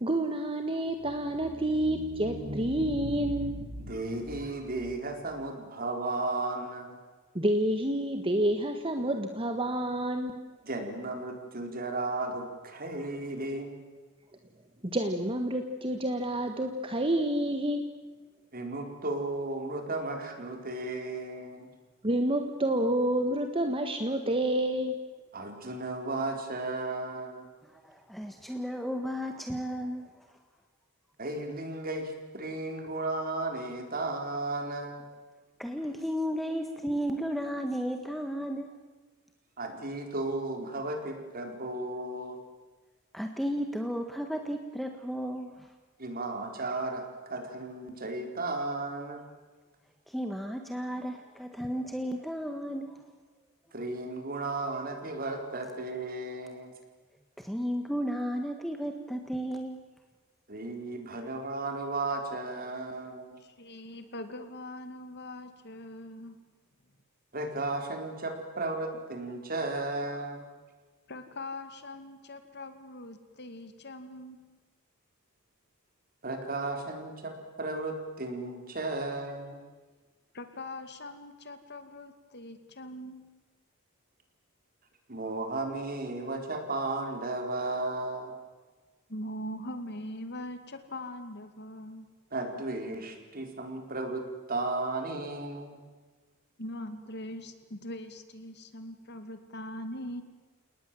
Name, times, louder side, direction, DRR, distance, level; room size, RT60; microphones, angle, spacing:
voice 1, 0.0-3.6 7.3-10.4 14.9-17.9 22.0-25.0, right 1 dB, 25° right, 6 dB, 1.5 m, -29 dB
sound 1, 0.9-5.4, equal, 80° right, 3.5 m, -40 dB
voice 2, 3.8-7.0 10.6-13.8 18.5-21.7 25.3-27.5 31.2-35.0 39.6-42.4 46.0-49.2 53.7-56.7 60.5-63.3 67.3-70.5 76.2-79.6 85.1-88.3 92.3-95.8, right 2 dB, 45° right, 4 dB, 4.5 m, -34 dB
voice 3, 27.6-30.4 35.6-38.8 43.1-45.7 50.1-53.0 57.4-59.8, equal, ahead, 4 dB, 1.6 m, -34 dB
voice 4, 63.4-66.4 71.1-74.4 80.3-83.2 89.1-92.1 96.6-100.2, left 1 dB, 50° left, 8 dB, 2.5 m, -41 dB
29.5 x 19.0 x 7.7 m, 1.3 s
head